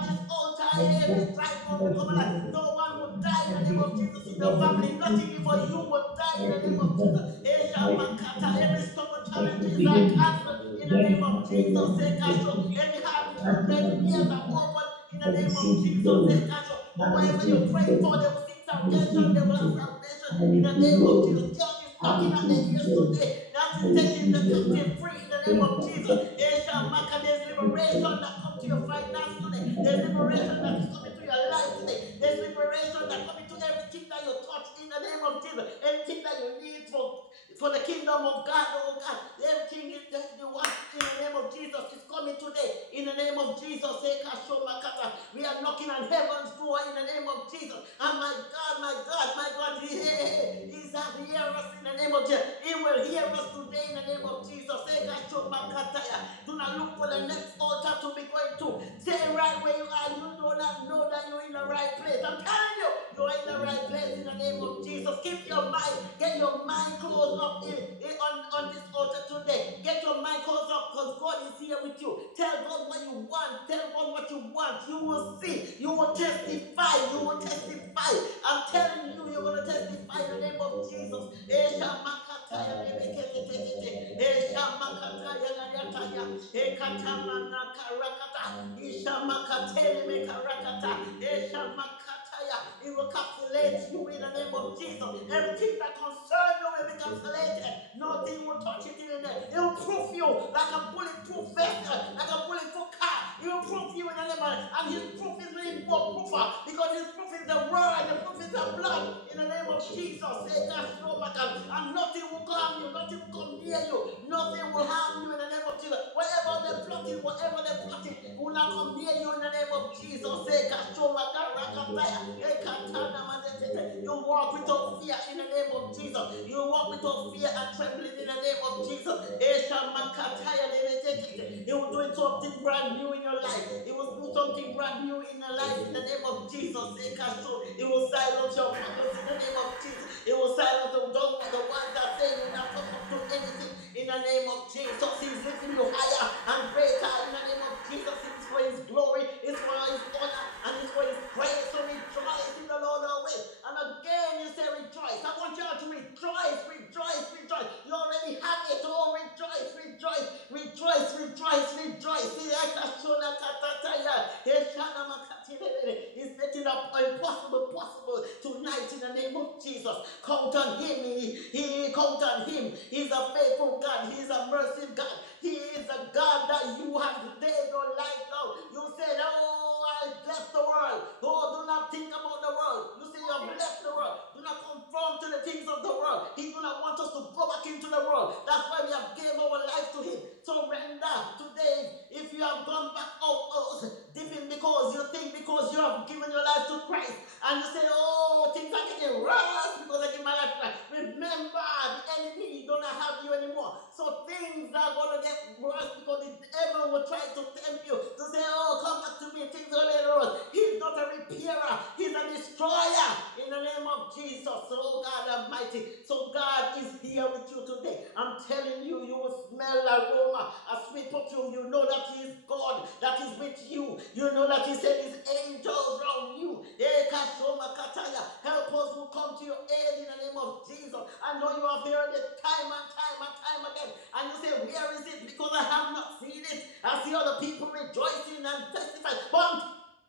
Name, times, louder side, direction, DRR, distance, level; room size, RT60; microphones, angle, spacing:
voice 1, 0.0-1.8 2.1-3.9 4.3-6.9 7.4-9.0 9.3-9.5 9.8-10.5 10.8-13.2 13.5-14.9 15.1-15.6 16.1-16.6 17.0-18.3 18.7-21.0 21.6-22.8 23.1-23.3 23.5-24.4 24.7-29.3 29.8-30.7 31.3-33.2 33.6-37.1 37.6-56.2 56.5-58.7 59.1-65.9 66.2-79.8 80.1-81.0 81.5-83.9 84.2-86.2 86.5-88.5 88.8-90.9 91.2-98.8 99.1-106.5 106.8-109.0 109.3-117.7 118.0-128.7 129.1-129.2 129.4-131.2 131.7-143.4 143.8-156.5 157.0-157.2 157.5-165.2 165.5-175.1 175.4-187.0 187.4-190.2 190.5-193.9 194.1-195.9 196.2-197.1 197.4-203.7 204.0-215.8 216.1-239.6, left 2 dB, 90° left, 2 dB, 0.4 m, -30 dB
voice 2, 0.7-1.3 1.7-2.5 3.1-5.7 6.4-7.2 7.8-8.0 8.4-8.8 9.3-10.3 10.8-12.7 13.4-14.6 15.1-16.4 17.0-18.2 18.7-19.8 20.3-21.4 22.0-23.2 23.7-24.9 25.5-26.2 26.7-26.9 27.6-28.0 28.4-28.8 29.4-30.9, left 1 dB, 15° right, -10 dB, 0.4 m, -25 dB
voice 3, 1.4-2.6 2.8-4.2 4.8-4.9 5.7-8.9 9.1-9.4 10.2-12.0 12.2-12.4 13.0-13.4 24.7-26.0 26.3-26.5 26.8-28.2 28.5-29.5 30.6-33.8 50.0-50.7 50.9-51.9 53.2-54.6 54.8-55.1 55.3-57.7 58.5-59.6 60.1-60.9 61.5-61.8 62.0-62.4 63.1-67.9 68.5-69.7 75.0-76.9 77.1-78.1 78.7-81.9 82.5-87.4 88.4-91.7 92.6-93.1 93.5-95.5 97.0-98.7 99.2-100.4 100.7-102.4 103.6-106.4 107.4-111.7 112.5-114.8 115.1-115.2 116.4-119.2 119.6-120.9 121.5-124.1 124.5-124.9 125.7-129.5 129.9-130.4 131.1-132.7 133.4-134.7 135.5-139.4 142.4-144.0 178.5-178.7 180.0-180.1 183.4-183.5 183.8-183.9, right 1 dB, ahead, -10 dB, 0.8 m, -43 dB
sound 1, 138.7-140.3 141.4-143.8 144.8-148.8 149.5-152.8, right 2 dB, 80° right, 0.5 m, -43 dB
3.1 x 2.1 x 2.3 m, 0.78 s
head